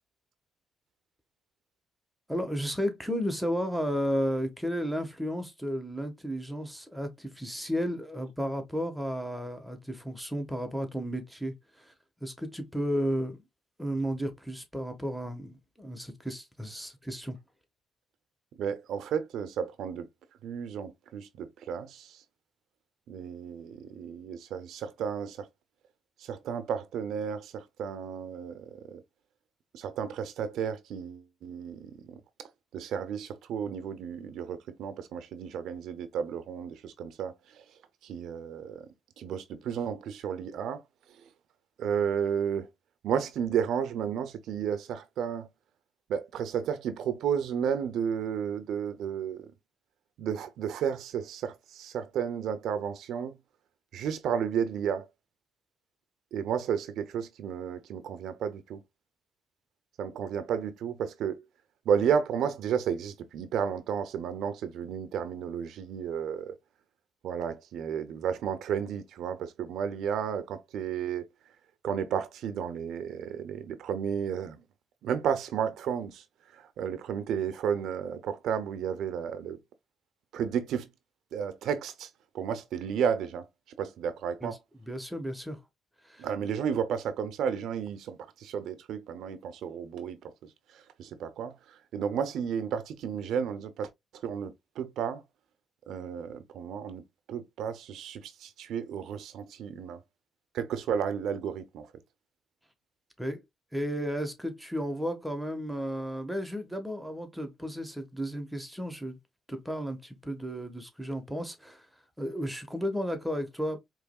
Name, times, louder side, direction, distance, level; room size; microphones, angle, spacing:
voice 1, 2.3-11.9 12.2-13.4 13.8-17.4 84.4-84.6 84.9-85.6 86.1-86.3 103.2-103.4 103.7-109.2 109.5-111.8 112.2-113.8, equal, 5° right, 1.3 m, -33 dB
voice 2, 18.6-20.1 20.4-22.2 23.1-25.5 26.2-29.0 29.7-32.2 32.7-37.6 38.0-38.9 39.2-40.8 41.8-42.7 43.0-45.5 46.1-49.5 50.2-53.4 53.9-55.1 56.3-58.8 60.0-61.4 61.9-66.6 67.2-71.3 71.8-74.6 75.0-76.2 76.5-79.6 80.3-80.9 81.3-82.1 82.3-83.5 83.8-84.6 86.2-90.3 90.7-93.9 94.2-95.2 95.9-100.0 100.5-101.9, right 8 dB, 80° right, 0.7 m, -32 dB
4.7 x 3.1 x 2.3 m
cardioid pair, 90°, 0 cm